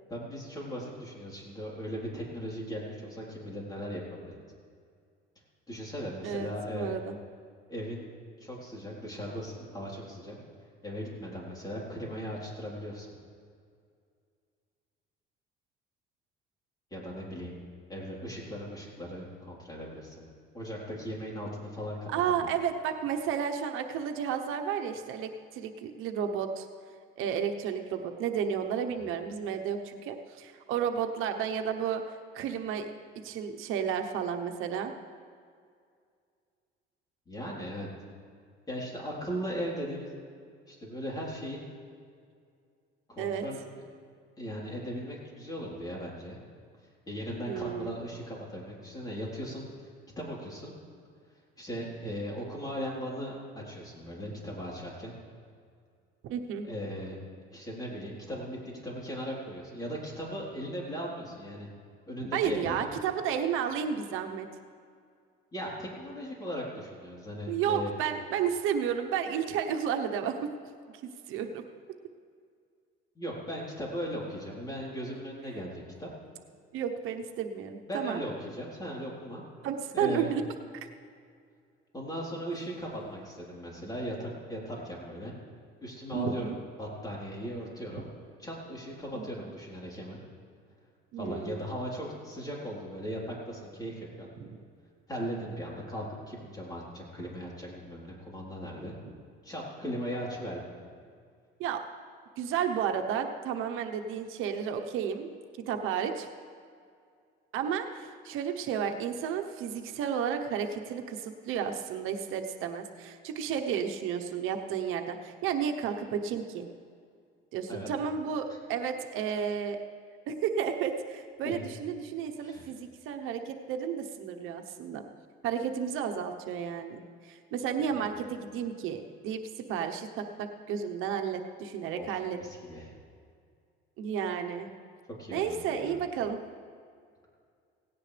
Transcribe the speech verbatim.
Ben biz çok basit düşünüyoruz şimdi. Öyle bir teknoloji gelmiş olsa kim bilir neler yapabiliriz. Düşünsene mesela Evet bu e, arada. evin çok sıcak, dışarıdasın, hava çok sıcak. Eve gitmeden mesela klimayı açtırabiliyorsun. Ya da ne bileyim evde ışıkları ışıkları kontrol edebilirsin. Ocaktaki yemeğin altını falan Aa evet, kapatabilirsin. bak mesela şu an akıllı cihazlar var ya, işte elektrikli robot, e, elektronik robot, ne deniyor onlara bilmiyorum. Bizim evde yok çünkü. O robotlardan ya da bu klima için şeyler falan mesela. Yani evet. Ya işte akıllı ev dediğimiz işte böyle her şeyi kontrol Evet. yani edebilmek güzel olurdu ya bence. Ya yerinden kalkmadan Hmm. ışığı kapatabilmek. Düşünsene yatıyorsun, kitap okuyorsun. İşte e, okuma lambanı açıyorsun böyle kitabı açarken. Hı hı. E, işte ne bileyim kitabın bitti kitabı kenara koyuyorsun. Ya da kitabı eline bile almıyorsun yani. Hayır Önündeki ya, kitabı da elime alayım bir zahmet. ya teknolojik olarak düşünüyoruz. Hani Yok, e, ben ben istemiyorum. Ben ilkel yollarla devam etmek istiyorum. yok ben kitabı öyle okuyacağım. Ben gözümün önüne gelecek kitap. Yok, ben istemiyorum. Ben öyle Tamam. okuyacağım. Sen öyle okuma. Tamam, sen E, öyle. ondan sonra ışığı kapatmak istedim mesela yatak, yatarken böyle. Üstüme Hı hı. alıyorum battaniyeyi örtüyorum. Çat ışığı kapatıyorum düşünerek hemen falan. Ya da hava Hmm. çok sıcak oldu böyle yataktasın keyif yapıyorsun. Terledin bir anda kalkıp kim camı açacak, klimayı açacak bilmem ne kumanda nerede. Çat klimayı açıverdin. Ya güzel bu arada. Tamamen dediğin şeylere okeyim. Kitap hariç. Ama şöyle bir şey var. İnsanın fiziksel olarak hareketini kısıtlıyor aslında ister istemez. Çünkü şey diye düşünüyorsun yattığın yerden. Ya niye kalkıp açayım ki? Diyorsun. Evet. Tamam, bu evet, eee, evet, böyle düşüne düşüne insanın fiziksel hareketlerini de sınırlıyor aslında. Hareketimizi azaltıyor yani. Mesela niye markete gideyim ki deyip siparişi tak tak gözünden hallet, düşünerek Of hallet. mis gibi. Yani. Çok iyi olurdu Neyse, iyi ya. bakalım.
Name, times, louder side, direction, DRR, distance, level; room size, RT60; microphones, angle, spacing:
voice 1, 0.1-4.3 5.7-7.0 7.7-8.1 8.4-10.4 10.8-13.1 16.9-17.5 17.9-20.2 20.5-22.1 22.4-22.5 37.3-37.9 38.7-40.1 40.7-41.6 43.1-43.6 44.4-46.4 46.8-49.9 50.2-50.7 51.6-55.1 56.6-57.2 57.5-58.6 58.8-61.7 62.1-62.8 65.5-67.9 73.2-76.1 77.9-79.4 79.9-80.3 81.9-85.3 85.8-88.1 88.4-90.2 91.2-94.3 95.1-99.0 99.4-100.6 117.7-117.9 121.4-121.7 122.4-122.7 127.9-128.2 131.9-132.9 135.2-136.0, equal, 20° left, -4 dB, 3.8 m, -38 dB
voice 2, 6.2-7.2 22.1-26.7 27.2-32.9 33.2-34.9 43.2-43.4 47.5-47.9 56.2-56.7 62.3-64.5 67.5-70.4 71.3-71.6 76.7-78.2 79.6-80.4 86.1-86.6 89.1-89.2 91.1-91.6 94.4-94.6 101.6-101.8 102.4-105.3 105.7-106.3 107.5-116.7 117.5-119.8 120.3-125.0 125.4-132.4 134.0-134.7 135.3-136.4, right 8 dB, 80° right, 5 dB, 1.0 m, -32 dB
17.5 x 17.0 x 3.4 m, 2.2 s
cardioid pair, 130°, 21 cm